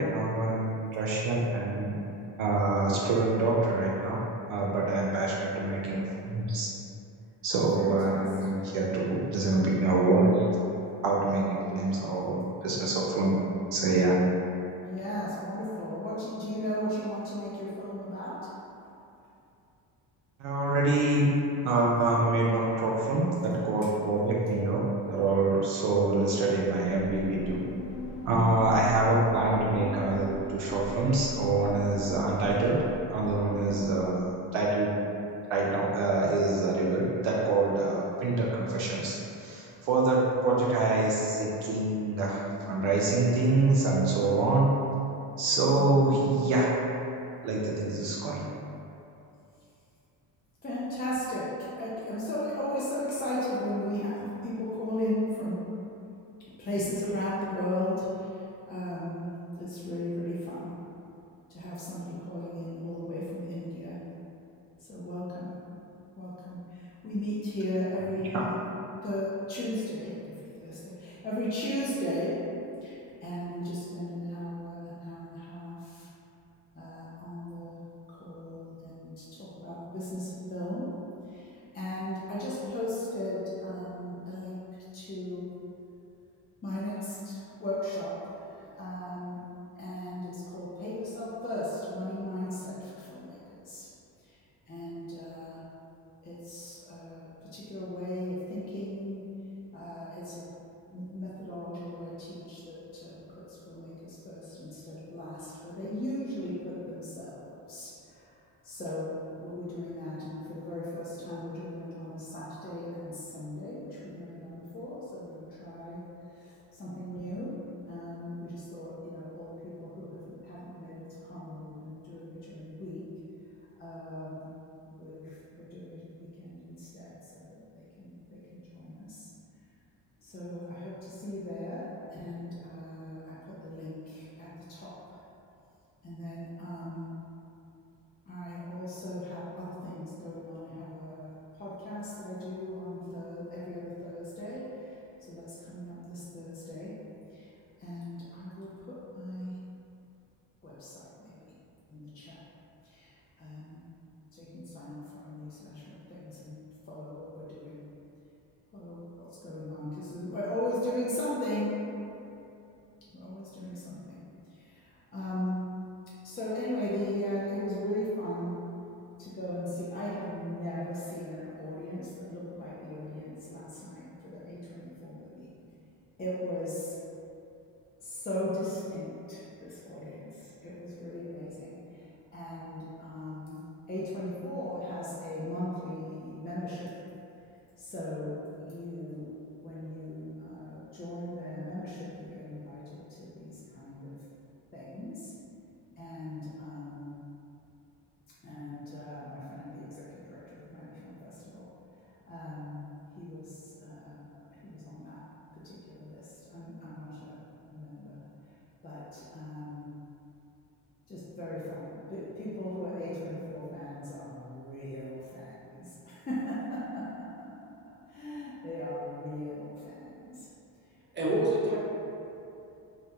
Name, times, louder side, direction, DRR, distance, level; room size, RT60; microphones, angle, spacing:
voice 1, 0.0-2.0 2.4-4.2 4.5-6.7 7.4-10.5 11.0-13.3 13.7-14.2 20.4-21.3 21.6-23.3 23.6-24.8 25.1-27.6 28.3-32.8 33.1-34.9 35.5-44.7 45.4-46.7 47.4-48.4 68.3-68.4, right 2 dB, 70° right, -4 dB, 0.5 m, -26 dB
voice 2, 7.7-8.6 14.8-18.5 26.0-26.3 28.3-28.8 45.8-46.2 50.6-55.7 56.6-60.7 61.5-64.0 64.8-65.6 66.2-68.5 69.0-72.4 72.8-76.1 76.7-77.8 78.1-80.9 81.2-84.6 84.9-85.4 86.6-89.4 89.8-93.9 94.2-94.4 94.7-95.6 96.2-99.2 99.7-100.5 100.9-108.3 108.6-109.1 109.4-117.5 117.9-123.0 123.8-124.5 124.8-129.3 130.2-134.9 136.0-137.1 138.3-147.0 147.3-147.5 147.8-149.6 150.6-151.5 151.9-152.4 152.8-153.8 154.3-156.6 156.9-157.8 158.7-161.8 163.1-164.2 164.5-165.6 166.2-168.6 169.2-175.5 176.2-177.0 178.0-183.6 183.9-186.9 187.8-189.3 189.6-194.1 194.7-195.3 196.0-197.1 198.4-201.7 202.3-202.8 203.2-205.2 205.5-207.4 207.7-208.2 208.8-209.9 211.1-217.5 218.1-220.5 221.2-221.5, left 1 dB, 20° left, -8 dB, 0.4 m, -37 dB
sound 1, 26.6-34.5, left 1 dB, 70° left, 0.6 m, -40 dB
voice 3, 221.1-221.8, right 1 dB, 20° right, -5 dB, 0.7 m, -26 dB
2.2 x 2.1 x 2.8 m, 2.7 s
supercardioid pair, 60°, 50 cm